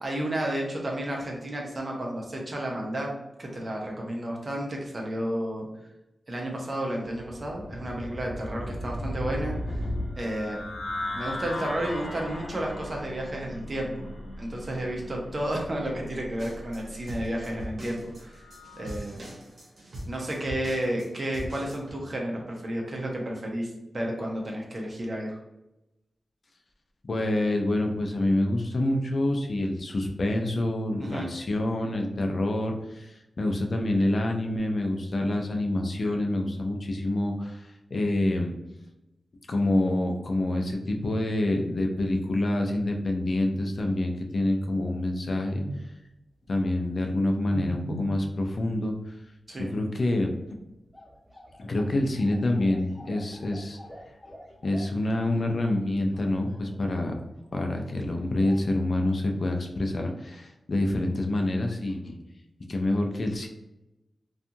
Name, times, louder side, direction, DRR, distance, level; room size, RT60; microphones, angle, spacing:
voice 1, 0.0-3.1 3.4-5.7 6.3-9.8 10.2-10.6 11.2-14.1 14.4-18.5 18.8-19.3 20.1-25.4 31.0-31.3 49.5-49.7, right 1 dB, 45° right, -1 dB, 0.7 m, -32 dB
sound 1, 7.1-19.0, left 1 dB, 80° left, 0.8 m, -37 dB
sound 2, 16.4-21.9, right 1 dB, 80° right, 0.9 m, -41 dB
voice 2, 27.0-38.5 39.5-45.6 46.5-48.9 49.7-50.3 51.6-53.8 54.6-57.2 57.5-62.1 62.7-63.5, left 1 dB, 55° left, 3 dB, 0.4 m, -27 dB
sound 3, 45.5-46.0 47.5-48.3 50.5-50.6 50.8-58.0 58.3-58.8, right 1 dB, ahead, 1.3 m, -44 dB
2.6 x 2.3 x 2.7 m, 0.92 s
wide cardioid pair, 85°, 0 cm